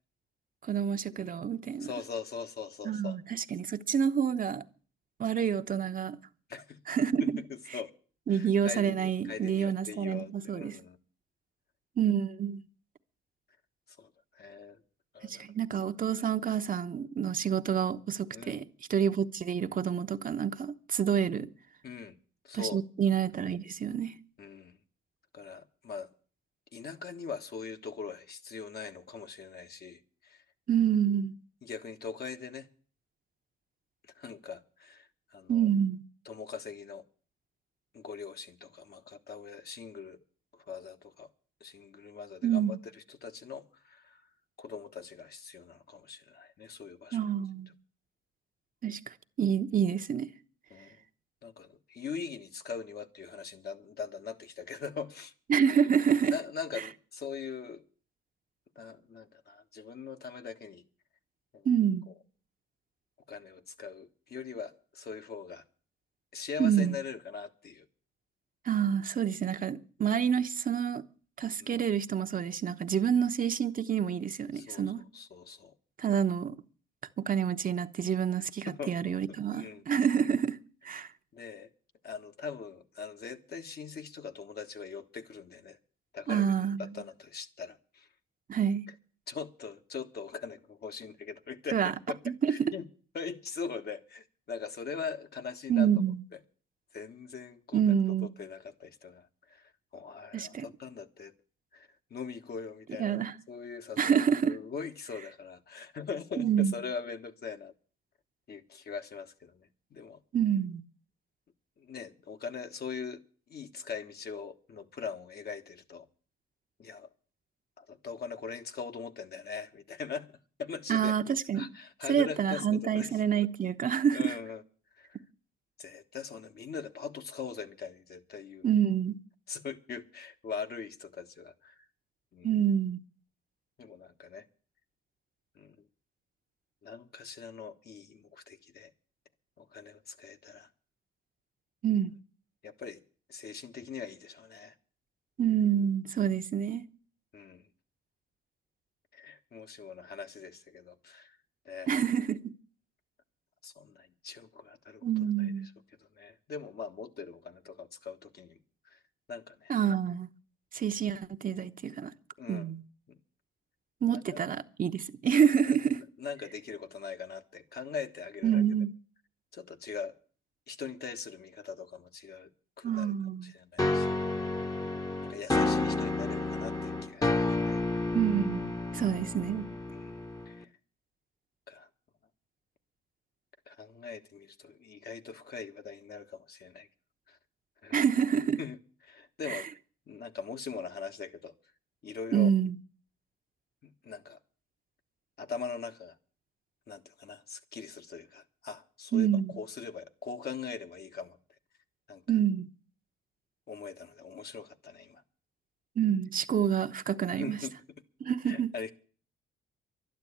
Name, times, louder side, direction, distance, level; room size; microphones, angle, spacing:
voice 1, 0.6-1.9 2.8-4.6 5.2-6.2 6.9-7.2 8.3-10.8 12.0-12.6 15.3-18.6 18.9-21.5 22.5-24.1 30.7-31.4 35.5-36.0 42.4-42.8 47.1-47.7 48.8-50.3 55.5-56.4 61.6-62.1 66.6-66.9 68.7-71.0 71.4-75.0 76.0-76.6 77.2-80.6 80.8-81.1 86.3-86.9 88.5-88.9 91.7-91.9 92.4-92.7 95.7-96.2 97.7-98.3 100.3-100.7 103.0-103.3 104.0-104.6 106.4-106.7 110.3-110.8 120.9-121.7 122.1-124.3 128.6-129.2 132.4-133.0 141.8-142.2 145.4-146.8 151.9-152.5 155.0-155.7 159.7-160.3 160.7-162.1 162.5-162.8 164.0-166.0 168.4-168.9 172.8-173.5 178.1-179.7 187.9-188.6 189.5-189.6 192.3-192.7 199.1-199.5 202.3-202.7 206.0-207.6 208.2-208.7, right 8 dB, 45° right, 0.9 m, -28 dB
voice 2, 1.8-3.2 6.5-6.8 7.2-7.9 8.3-11.0 14.0-14.1 14.3-14.8 15.1-15.4 18.3-18.7 21.8-22.2 22.4-22.8 24.4-24.7 25.3-26.1 26.7-30.4 31.6-32.7 34.1-35.7 36.2-37.0 37.9-40.2 40.5-41.3 41.6-44.2 44.6-47.2 50.7-51.0 51.4-55.3 55.7-55.9 56.3-57.8 58.7-60.8 61.5-61.7 63.3-65.6 66.3-67.9 71.6-71.8 74.5-75.7 78.7-79.1 79.5-79.8 81.3-81.7 82.0-85.8 86.1-86.4 86.8-88.1 89.3-92.2 92.5-92.9 93.1-95.9 96.9-97.8 98.2-101.3 101.7-107.7 108.5-110.2 111.8-113.2 113.5-116.1 116.8-117.1 117.8-120.3 120.6-121.1 121.5-123.1 124.1-124.6 125.0-125.2 125.8-128.7 129.5-131.8 132.3-132.5 133.8-134.5 135.5-135.8 136.8-138.9 139.6-140.7 142.6-143.0 143.3-144.7 147.3-147.6 149.1-151.4 151.6-151.9 153.6-155.0 155.4-155.5 156.0-158.6 158.8-159.0 159.3-159.7 162.4-162.7 163.1-163.2 164.1-164.4 165.6-168.6 169.5-170.1 170.7-172.5 172.8-173.1 173.4-174.1 174.6-174.7 175.2-177.8 178.9-179.1 179.9-180.7 181.7-181.9 183.7-186.9 187.3-187.4 187.8-188.0 188.6-188.8 189.0-189.7 190.1-191.5 192.0-192.5 193.8-194.4 195.4-196.2 196.9-199.3 199.6-201.4 202.1-202.2 203.7-205.2 207.3-207.7 208.4-208.9, left 6 dB, 55° left, 1.4 m, -41 dB
sound 1, 173.8-180.6, left 2 dB, 15° left, 1.0 m, -31 dB
12.0 x 10.5 x 8.6 m
cardioid pair, 90°, 20 cm